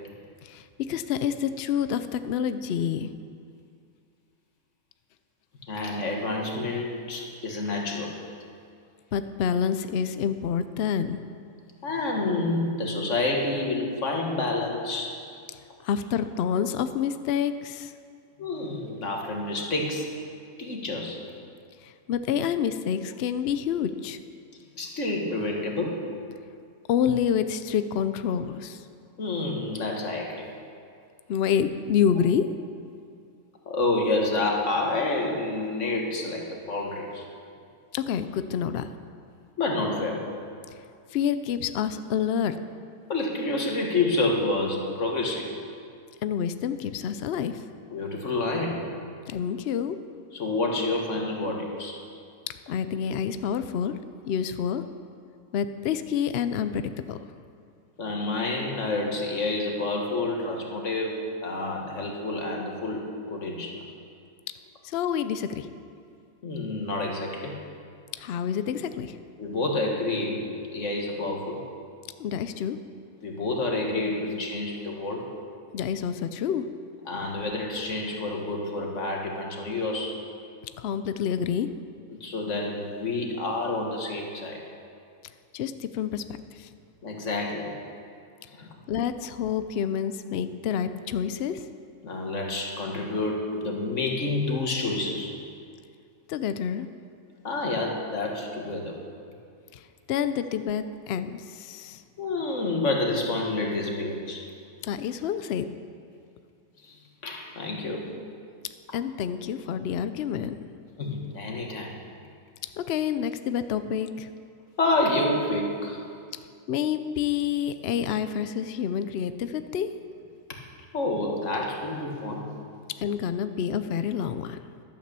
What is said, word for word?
Because that is the truth of technology. And advancement is natural. But balance is important. And the society will find balance. After tons of mistakes. Hmm, After mistakes, teachers But A I mistakes can be huge, still preventable. only with strict controls. Hmm, that's I agree. Wait, do you agree? Oh yes, I I needs like the boundaries, Okay, good to know that. but not fair. Fear keeps us alert, Well, curiosity keeps us progressing. and wisdom keeps us alive. Beautiful line. Thank you. So, what's your final verdicts? I think A I is powerful, useful, but risky and unpredictable. And mine, uh, it's A I is a powerful, transformative, and helpful, and full potential. So we disagree. Hmm, not exactly. How is it exactly? We both agree A I is powerful. That is true. We both are agreed it will change the world. That is also true. And whether it's changed for good for bad depends on yours. Completely agree. So then we are on the same side. Just different perspective. Exactly. Let's hope humans make the right choices Now let's contribute to the making those choices. together. Ah, yeah, that's together. Then the debate ends. Hmm, but the responsibility is big. That is well said. Thank you. And thank you for the argument. Anytime. Okay, next debate topic. Ah, you pick. Maybe A I versus human creativity? Oh, that's really fun. And gonna be a very long one.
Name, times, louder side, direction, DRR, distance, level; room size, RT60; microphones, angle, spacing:
voice 1, 0.4-3.1 9.1-11.2 15.8-17.9 21.8-24.2 26.9-28.8 31.3-32.5 37.9-38.9 41.1-42.6 46.2-47.6 49.3-50.0 52.7-54.0 54.3-54.8 55.5-57.2 64.8-65.7 68.2-69.1 72.2-72.8 75.7-76.6 80.8-81.7 85.5-86.2 86.5-86.7 88.9-91.6 96.3-96.9 99.7-99.8 100.1-102.0 104.8-105.7 108.9-110.6 112.8-114.3 116.7-119.9 123.0-124.6, left 8 dB, 80° left, 11 dB, 0.5 m, -28 dB
voice 2, 5.7-8.2 11.8-15.2 18.4-20.1 20.6-21.2 24.8-26.0 29.2-30.5 33.7-37.2 39.6-40.3 43.1-45.6 47.9-48.9 50.3-52.0 58.0-63.9 66.4-67.6 69.4-71.6 73.2-75.3 77.1-80.2 82.1-84.6 87.0-87.8 88.5-88.7 92.0-95.3 97.4-99.0 102.2-104.4 106.8-106.9 107.2-108.1 111.0-111.9 114.8-116.0 120.9-122.6, left 2 dB, 50° left, 1 dB, 1.8 m, -28 dB
11.5 x 9.1 x 6.8 m, 2.4 s
omnidirectional pair, 1.7 m